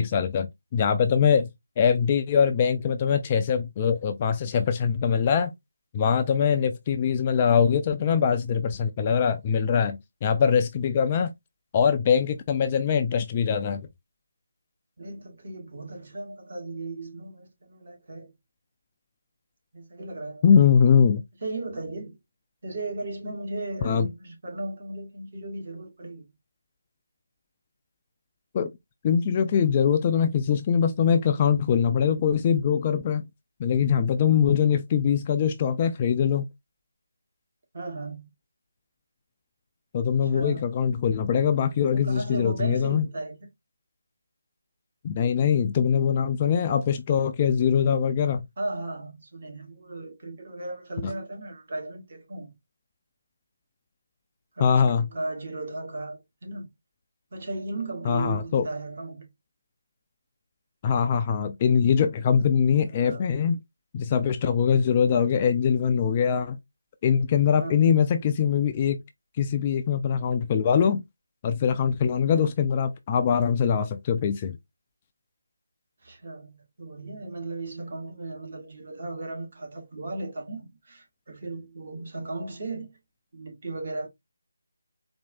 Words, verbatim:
एक साल का, जहाँ पे तुम्हें एफडी और बैंक में तुम्हें छह से पाँच से छह परसेंट का मिल रहा है, वहां तुम्हें निफ्टी बीस में लगाओगे तो तुम्हें बारह से तेरह परसेंट का लग रहा मिल रहा है। यहाँ पर रिस्क भी कम है और बैंक के कंपेरिजन में इंटरेस्ट भी ज्यादा है। नहीं तब तो ये बहुत अच्छा बता दिए, इसमें इन्वेस्ट करने लायक है, ये सही लग रहा है। हम्म हम्म। अच्छा ये बताइए, जैसे अगर इसमें मुझे हाँ, इन्वेस्ट करना हो तो मुझे किन चीज़ों की जरूरत पड़ेगी? पर इन चीजों की जरूरत है तुम्हें, किसी चीज की नहीं, बस तुम्हें एक अकाउंट खोलना पड़ेगा कोई से ब्रोकर पे, मतलब कि जहाँ पे तुम वो जो निफ्टी बीस का जो स्टॉक है खरीद लो। हाँ हाँ। तो तुम्हें अच्छा, वो एक अकाउंट खोलना पड़ेगा, बाकी और वो किसी कहाँ चीज की से, वो जरूरत नहीं बैंक है से ही तुम्हें। मिलता है क्या? नहीं नहीं, तुमने वो नाम सुने अप स्टॉक या जीरोधा वगैरह? हाँ हाँ हाँ, सुने हैं, वो क्रिकेट वगैरह में चलते रहता है ना, एडवर्टाइजमेंट देखा हूँ, हाँ अपस्टॉक हाँ का, जीरोधा का, है ना? अच्छा, इन हाँ कंपनियों में हाँ तो खुलता है अकाउंट? हाँ हाँ हाँ, इन ये जो कंपनी ऐप है, जैसे आप स्टॉक हो गया, जीरोधा हो गया, एंजल वन हो गया, इनके अंदर आप हाँ इन्हीं में से किसी में भी एक, किसी भी एक में अपना अकाउंट खुलवा लो। और फिर अकाउंट खुलवाने का तो उसके अंदर आप आप आराम से लगा सकते हो पैसे। अच्छा, तो बढ़िया है, मतलब इस अकाउंट में, मतलब जीरोधा वगैरह में खाता खुलवा लेता हूँ, और फिर वो उस अकाउंट से निफ्टी वगैरह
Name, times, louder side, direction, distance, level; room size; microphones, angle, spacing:
voice 1, 0.0-1.5 1.8-5.5 5.9-11.3 11.7-13.8 20.4-21.2 23.8-24.1 28.5-28.7 29.0-33.3 33.6-36.5 39.9-43.0 45.0-48.4 54.6-55.1 58.1-58.6 60.8-63.6 63.9-66.6 67.0-69.0 69.4-71.0 71.4-74.6, left 7 dB, 25° left, 0.3 m, -22 dB
voice 2, 15.0-18.3 19.7-20.6 21.4-22.2 22.6-26.3 37.7-38.3 40.2-40.7 41.9-43.4 48.6-52.5 54.5-56.7 57.3-59.3 62.9-63.3 67.6-67.9 72.3-72.5 76.0-83.0 83.3-84.1, right 2 dB, 40° right, 1.4 m, -36 dB
4.4 x 2.6 x 2.5 m
figure-of-eight pair, 155°, 0 cm